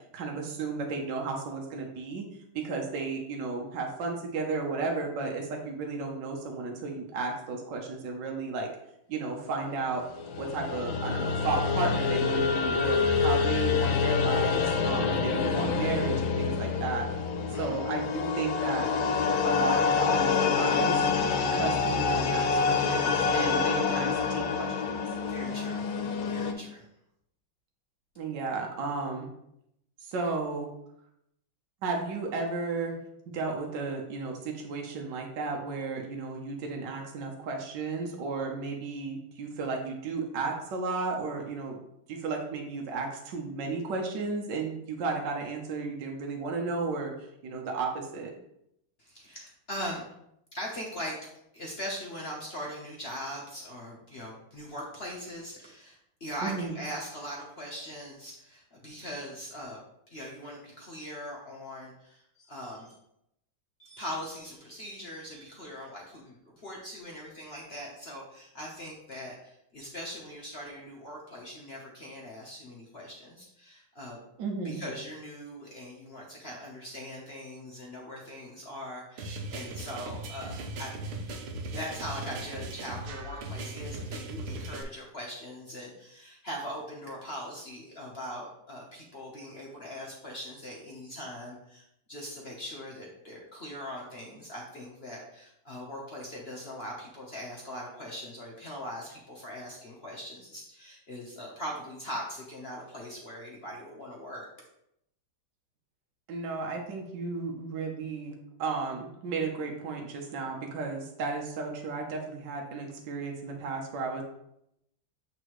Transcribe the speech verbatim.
kind of assume that they know how someone's gonna be because they, you know, have fun together or whatever, but it's like you really don't know someone until you ask those questions and really, like, you know, find out what type of, I don't know, thought partner they would be or how they want their lives, um, and they would want marriage and things like that. So I do think that a lot of problems arise because people don't ask questions and they don't ask deep questions. Very true. Very true. And yeah, um, so have you ever dealt with a, you know, situation like that where, you know, you didn't ask enough questions, or maybe do you feel like you do ask a lot, or, you know, do you feel like maybe you've asked too many questions and you gotta got an answer you didn't really want to know, or, you know, the opposite? Um, I think like, especially when I'm starting new jobs or, you know, new workplaces, you know, I do Hmm. ask a lot of questions uh, because, uh, you know, you want to be clear on um, policies and procedures and be clear on like who you report to and everything like that. So I think that especially when you're starting a new workplace, you never can ask too many questions. Uh, Hmm. because you're new and you want to kind of understand things and know where things are. And so uh, I, that's how like I judge how a good workplace is if they do encourage your questions and have an open door policy about uh, people being able to ask questions at any time just to make sure that they're clear on things. I think that a workplace that doesn't allow people to ask a lot of questions or penalize people for asking questions is, is uh, probably toxic and not a place where anybody would want to work. No, I think you really um made a great point just now because that is so true. I definitely had an experience in the past where I was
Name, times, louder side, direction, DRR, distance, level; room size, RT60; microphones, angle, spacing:
voice 1, 0.1-2.3 2.5-8.7 9.1-10.0 10.4-17.1 17.6-18.9 19.4-21.0 21.4-25.1 28.2-29.3 30.0-30.7 31.8-32.9 33.3-41.8 42.1-48.3 56.4-56.8 74.4-74.8 106.3-114.2, right 4 dB, 65° right, 1 dB, 1.4 m, -33 dB
sound 1, 10.1-26.5, left 5 dB, 75° left, 1.4 m, -27 dB
voice 2, 25.3-25.9 26.3-26.8 49.0-50.0 50.5-51.2 51.5-59.8 60.1-62.9 63.8-74.2 74.6-80.9 81.7-91.8 92.1-104.4, equal, 45° left, -3 dB, 0.8 m, -41 dB
sound 2, 79.2-84.8, right 2 dB, 85° right, 1.6 m, -38 dB
8.2 x 3.9 x 3.1 m, 0.77 s
omnidirectional pair, 2.3 m